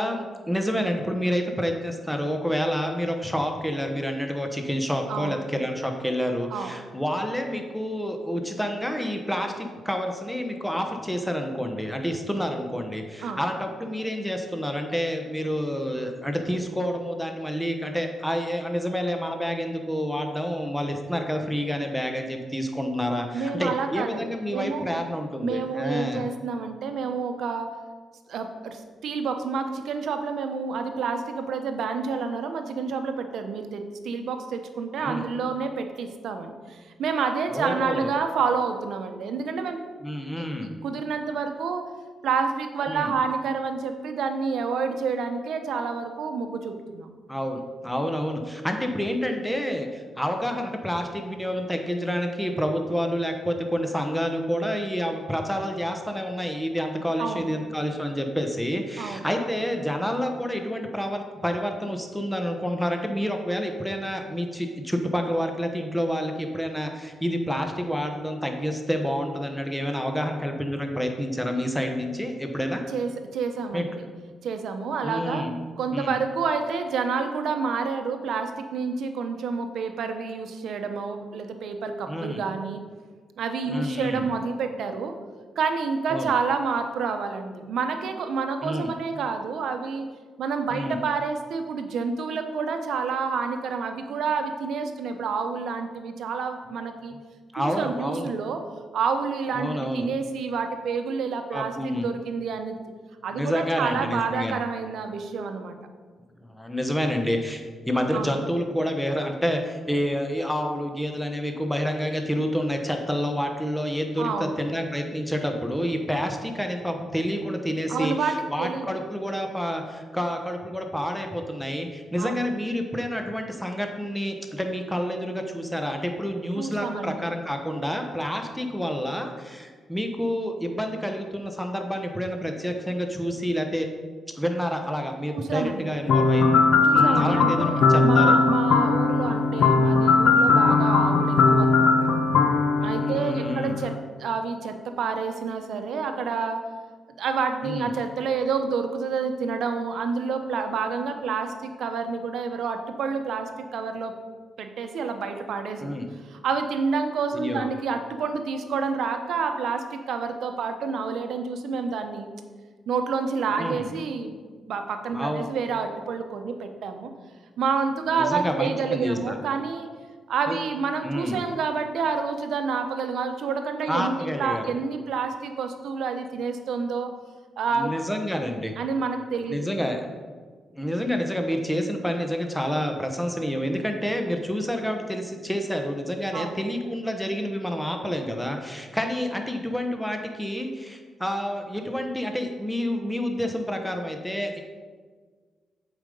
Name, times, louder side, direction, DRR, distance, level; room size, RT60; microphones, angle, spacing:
voice 1, 0.0-26.3 35.0-35.2 37.5-38.1 40.0-40.7 42.9-43.1 47.3-72.8 73.7-73.9 75.0-75.6 75.9-76.1 82.1-82.4 83.7-84.3 86.1-86.3 88.6-88.9 90.7-91.0 97.5-98.3 99.5-100.1 101.5-102.1 103.3-104.6 106.4-107.6 107.9-133.9 134.4-136.6 136.9-138.4 143.0-143.8 147.6-147.9 155.8-156.1 157.3-157.7 163.6-163.9 165.1-165.4 168.1-169.4 170.5-170.6 171.0-171.4 173.9-174.6 177.7-178.7 179.5-180.1 180.7-194.6, equal, ahead, 4 dB, 1.0 m, -28 dB
voice 2, 23.3-25.0 25.4-27.7 28.3-39.8 40.8-41.9 42.2-47.1 57.2-57.5 59.0-59.3 72.9-74.1 74.4-75.5 75.8-82.8 83.4-85.1 85.6-90.0 90.4-97.1 97.6-98.6 98.9-102.8 103.2-105.8 108.1-108.3 114.2-114.5 117.9-119.0 122.2-122.4 126.6-127.3 135.3-135.9 136.8-142.1 142.8-146.6 147.2-154.1 154.6-155.9 156.3-162.3 162.9-167.1 167.6-169.9 170.3-177.1 177.6-177.9 178.8-179.7 186.3-186.6, right 5 dB, 75° right, 7 dB, 0.8 m, -29 dB
sound 1, 136.1-144.0, left 4 dB, 75° left, 0.7 m, -19 dB
7.4 x 5.0 x 5.3 m, 1.5 s
cardioid pair, 70°, 0 cm